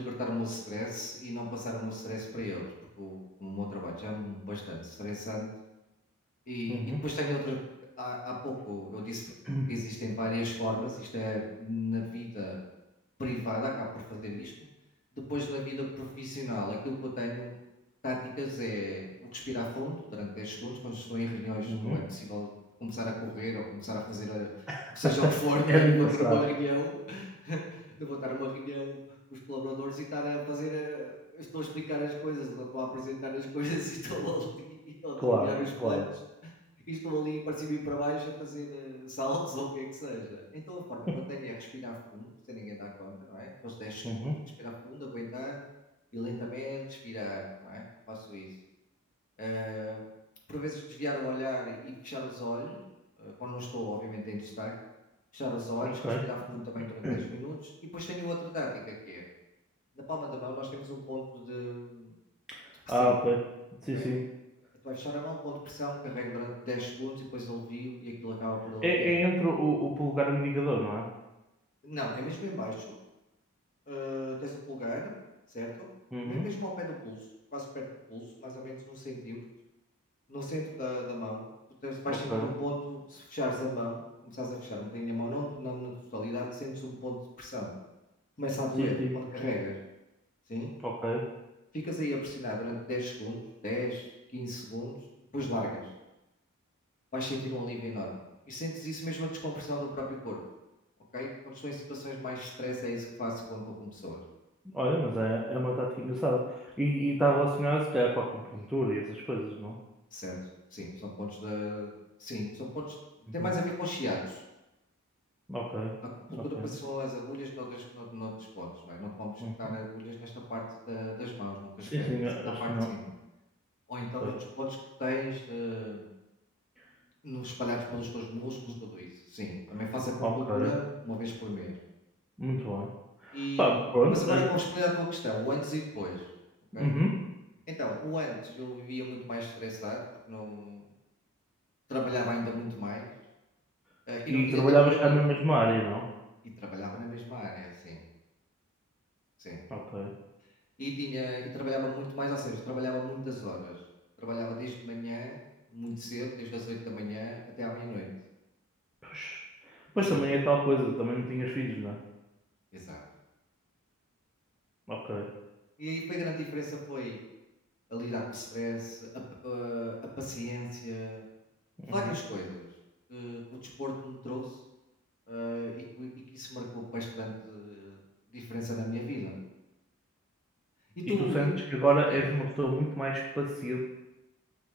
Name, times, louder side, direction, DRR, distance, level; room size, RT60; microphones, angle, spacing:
voice 1, 0.0-2.6 3.0-5.5 6.5-7.6 8.0-9.2 9.7-12.6 13.2-14.5 15.2-17.6 18.0-22.5 22.8-24.7 24.9-29.0 29.3-36.0 36.4-36.5 36.9-44.3 44.6-45.6 46.1-48.5 49.4-50.0 50.5-52.8 53.2-54.7 55.3-57.6 57.9-59.2 60.1-62.1 63.0-63.2 63.9-64.1 64.8-69.2 71.8-73.0 73.9-75.2 75.5-75.9 76.2-77.2 77.5-79.4 80.3-81.5 81.8-87.7 88.4-89.8 90.5-90.7 91.7-95.0 95.3-95.9 97.1-100.4 101.1-104.2 110.1-110.4 110.7-111.9 112.2-113.0 113.3-114.4 116.3-119.3 119.6-123.1 123.9-126.0 127.2-131.7 133.3-136.2 136.7-136.9 137.7-140.0 140.3-140.8 141.9-143.1 144.1-145.1 146.6-148.0 149.4-149.6 150.8-153.8 154.2-155.4 155.7-158.1 160.0-160.2 162.7-163.0 165.8-167.2 167.9-171.2 171.8-172.7 173.1-174.6 175.3-178.0 178.3-179.4 181.0-181.5, left 1 dB, 35° left, -2 dB, 0.8 m, -36 dB
voice 2, 6.7-7.0 9.5-9.7 21.7-22.0 24.7-25.0 25.7-26.4 35.2-36.0 41.1-41.2 44.0-44.4 55.8-56.2 57.0-57.2 62.9-63.4 63.8-64.2 68.8-71.1 76.1-76.5 82.1-82.5 88.8-89.1 90.8-91.2 104.7-109.8 113.4-113.5 115.5-115.9 116.3-116.7 119.4-119.8 121.9-122.9 124.2-124.3 128.7-128.8 130.2-130.7 132.4-132.9 133.2-134.4 136.8-137.1 144.3-146.0 149.7-150.1 159.0-162.0 164.9-165.3 171.8-172.1 181.3-183.8, right 1 dB, 5° right, -4 dB, 0.3 m, -28 dB
6.1 x 2.2 x 3.3 m, 0.95 s
head